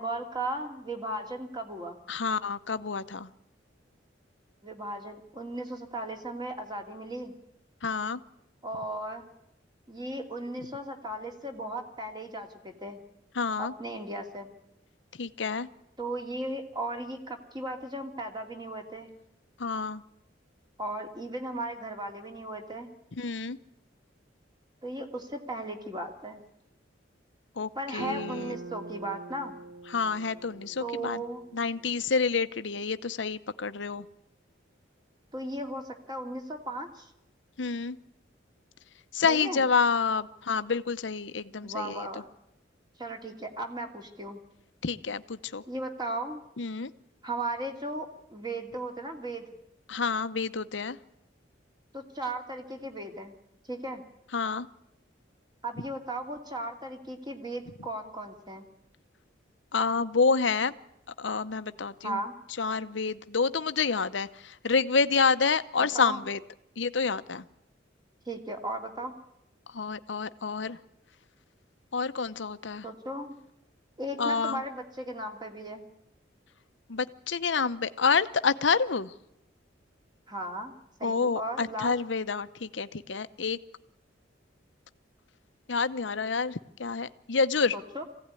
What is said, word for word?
बंगाल का विभाजन कब हुआ? हाँ, कब हुआ था? विभाजन उन्नीस सौ सैतालीस में आजादी मिली। हाँ। और ये उन्नीस सौ सैतालीस से बहुत पहले ही जा चुके थे हाँ। अपने इंडिया से। ठीक है। तो ये और ये कब की बात है जब हम पैदा भी नहीं हुए थे। हाँ। और इवन हमारे घर वाले भी नहीं हुए थे। हम्म। तो ये उससे पहले की बात है। पर ओके। है उन्नीस सौ की बात ना। हाँ, है तो उन्नीस सौ की बात। तो नाइन्टीज से रिलेटेड ही है, ये तो सही पकड़ रहे हो। तो ये हो सकता है उन्नीस सौ पाँच। हम्म। सही सही है। जवाब, हाँ बिल्कुल सही, एकदम वाह सही है ये वाह तो। वाह। चलो ठीक है, अब मैं पूछती हूँ। ठीक है, पूछो। ये बताओ, हम्म। हमारे जो वेद होते हैं ना, वेद। हाँ, वेद होते हैं। तो चार तरीके के वेद हैं, ठीक है। हाँ। अब ये बताओ वो चार तरीके के वेद कौन कौन से हैं? आ, वो है, आ, मैं बताती हूँ। हाँ चार वेद, दो तो मुझे याद है। ऋग्वेद याद है और बताओ। सामवेद, ये तो याद है। ठीक है, और बताओ। और और और और कौन सा होता है? सोचो। एक ना आ, तुम्हारे बच्चे के नाम पे भी है। बच्चे के नाम पे अर्थ अथर्व। हाँ ओ, सही, और लास्ट। अथर्ववेदा, ठीक है ठीक है। एक याद नहीं आ रहा यार, क्या है? यजुर। सोचो।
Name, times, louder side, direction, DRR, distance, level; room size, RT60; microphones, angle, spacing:
voice 1, 0.0-2.0 4.6-7.3 8.6-9.3 9.9-13.0 13.6-14.5 16.0-19.1 20.8-22.9 24.8-26.4 27.7-29.5 30.8-31.5 35.3-37.1 39.3-39.6 41.6-42.3 43.0-44.4 45.7-46.4 47.2-49.6 51.9-53.3 53.7-54.0 55.6-58.6 62.0-62.3 65.8-66.2 68.3-69.1 72.8-73.3 74.0-75.8 80.3-80.7 81.0-81.9 87.7-88.0, right 1 dB, 25° right, 4 dB, 2.6 m, -36 dB
voice 2, 2.1-3.3 7.8-8.2 13.3-13.7 15.2-15.7 19.6-20.0 23.2-23.6 27.6-28.6 29.9-31.2 31.5-34.1 37.6-38.0 39.1-42.1 44.8-45.6 46.6-46.9 49.9-51.0 54.3-54.7 59.7-60.7 61.2-62.2 62.6-66.4 66.8-67.4 69.7-70.8 71.9-72.9 74.2-74.6 76.9-79.1 81.0-83.6 85.7-87.7, left 5 dB, 75° left, 12 dB, 0.8 m, -28 dB
sound 1, 28.0-32.3, right 3 dB, 85° right, 1.9 m, -44 dB
23.0 x 16.0 x 9.8 m, 0.82 s
head